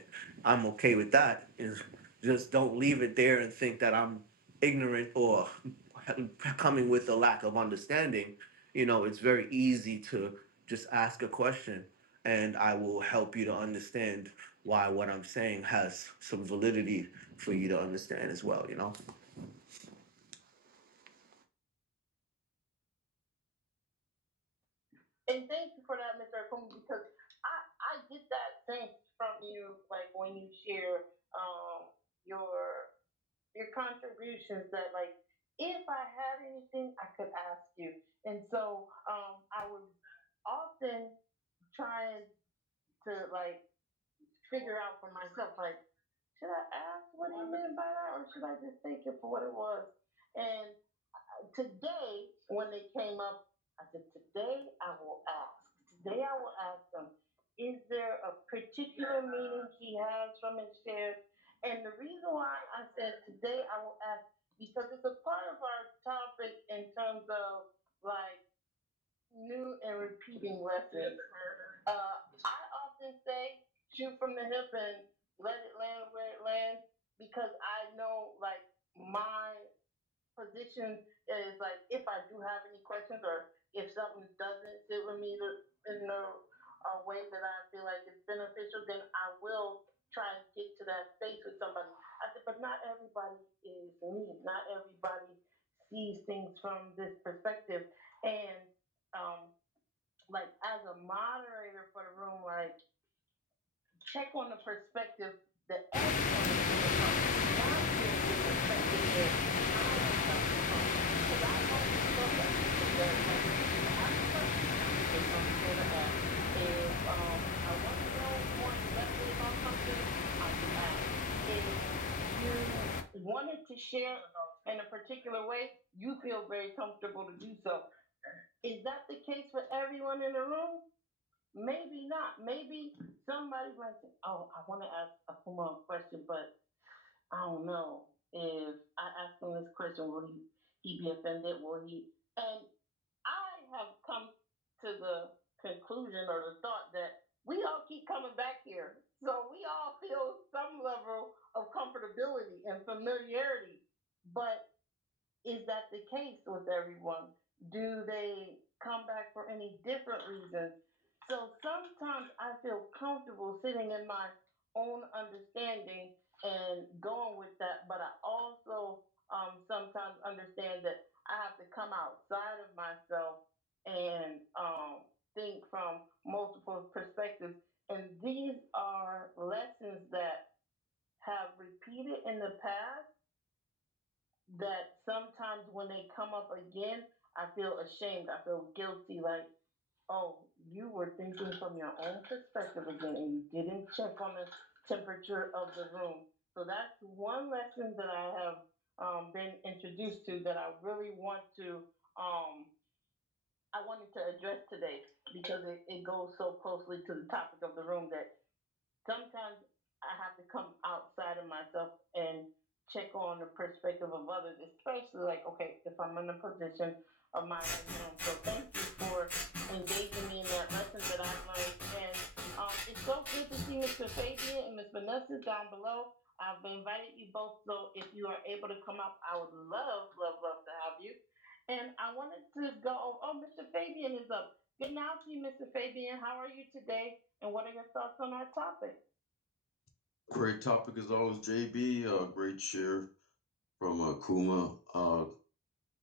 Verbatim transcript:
I'm okay with that. Is just don't leave it there and think that I'm ignorant or coming with a lack of understanding. You know, it's very easy to just ask a question and I will help you to understand why what I'm saying has some validity for you to understand as well, you know? And thank you for that, Mister Akumi, because I, I get that sense from you, like when you share um, your your contributions that, like, if I had anything, I could ask you. And so um, I was often trying to, like, figure out for myself, like, should I ask what he meant by that, or should I just take it for what it was? And today, when they came up, I said, today I will ask. Today I will ask them, is there a particular meaning he has from his shares? And the reason why I said today I will ask, because it's a part of our topic in terms of like new and repeating lessons. Uh, I often say, shoot from the hip and let it land where it lands, because I know like my position is like, if I do have any questions or if something doesn't sit with me in the uh, way that I feel like it's beneficial, then I will try and get to that space with somebody. I said, but not everybody is me. Not everybody sees things from this perspective. And um, like as a moderator for the room, like check on the perspective that everyone is coming from. Not just the perspective that I am coming from. Because I don't know that that like I'm is something to ask. If um I want to know more directly about something, I can ask. If you wanted to share in a particular way, you feel very comfortable to do so. Is that the case for everyone in the room? Maybe not. Maybe somebody's like, oh, I want to ask a Akuma a question, but I don't know. If I ask him this question, will he, he be offended? Will he? And I have come to the conclusion or the thought that we all keep coming back here. So we all feel some level of comfortability and familiarity. But is that the case with everyone? Do they come back for any different reasons? So sometimes I feel comfortable sitting in my own understanding and going with that, but I also um, sometimes understand that I have to come outside of myself and um, think from multiple perspectives. And these are lessons that have repeated in the past that sometimes when they come up again, I feel ashamed. I feel guilty, like, oh, you were thinking from your own perspective again, and you didn't check on the temperature of the room. So that's one lesson that I have um, been introduced to that I really want to, um, I wanted to address today, because it, it goes so closely to the topic of the room that sometimes I have to come outside of myself and check on the perspective of others, especially like, okay, if I'm in a position of my own. So thank you for engaging me in that lesson that I've learned. And um, it's so good to see Mister Fabian and Miz Vanessa down below. I've invited you both, so if you are able to come up, I would love, love, love to have you. And I wanted to go, oh, Mister Fabian is up. Good night to you, Mister Fabian. How are you today? And what are your thoughts on our topic? Great topic as always, J B. Uh, great share from uh, Kuma. Uh,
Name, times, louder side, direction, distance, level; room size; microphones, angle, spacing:
voice 1, 0.0-1.9 2.2-4.2 4.6-5.6 5.9-8.3 8.7-10.3 10.7-11.8 12.2-19.5, right 4 dB, 45° right, 0.5 m, -31 dB
voice 2, 25.3-27.0 27.4-28.9 29.2-31.0 31.3-31.9 32.3-32.9 33.5-35.1 35.6-37.9 38.2-40.2 40.4-41.1 41.7-42.3 43.1-43.6 44.4-45.7 46.4-49.8 50.3-50.7 51.3-53.3 54.3-55.6 56.0-57.1 57.6-61.2 61.6-64.2 64.6-67.6 68.0-68.4 69.3-73.5 73.9-75.0 75.4-76.8 77.2-78.6 79.0-79.7 80.4-81.0 81.3-83.4 83.7-85.6 85.8-88.0 88.3-89.7 90.1-95.3 95.9-98.7 99.1-99.5 100.3-102.7 104.0-105.3 105.7-107.2 107.5-109.3 109.7-110.9 111.3-113.4 113.8-120.0 120.4-121.0 121.5-121.9 122.2-127.8 128.2-130.8 131.5-133.9 134.2-135.1 135.5-136.5 136.9-137.0 137.3-138.1 138.3-140.4 140.8-142.0 142.4-142.7 143.2-144.3 144.8-145.3 145.6-147.1 147.4-151.3 151.5-153.8 154.2-154.6 155.4-157.3 157.6-158.6 158.8-160.7 161.3-164.3 164.7-166.1 166.4-168.9 169.3-170.9 171.2-173.3 173.8-175.0 175.4-176.0 176.2-177.5 177.9-180.4 181.2-183.0 184.5-187.0 187.3-189.4 190.1-196.2 196.6-198.6 199.0-201.8 202.2-202.7 203.7-205.0 205.3-208.2 209.0-209.6 210.0-211.9 212.1-212.4 212.9-215.7 216.0-216.9 217.3-219.3 219.7-222.2 222.6-226.1 226.4-231.1 231.4-234.5 234.8-237.1 237.4-238.9, right 1 dB, 10° right, 1.0 m, -41 dB
sound 1, 105.9-123.0, left 4 dB, 40° left, 0.5 m, -33 dB
Scissors, 217.6-224.5, left 1 dB, 10° left, 0.9 m, -42 dB
voice 3, 240.3-243.0 243.8-245.3, left 2 dB, 75° left, 1.0 m, -33 dB
5.9 x 2.8 x 3.2 m
head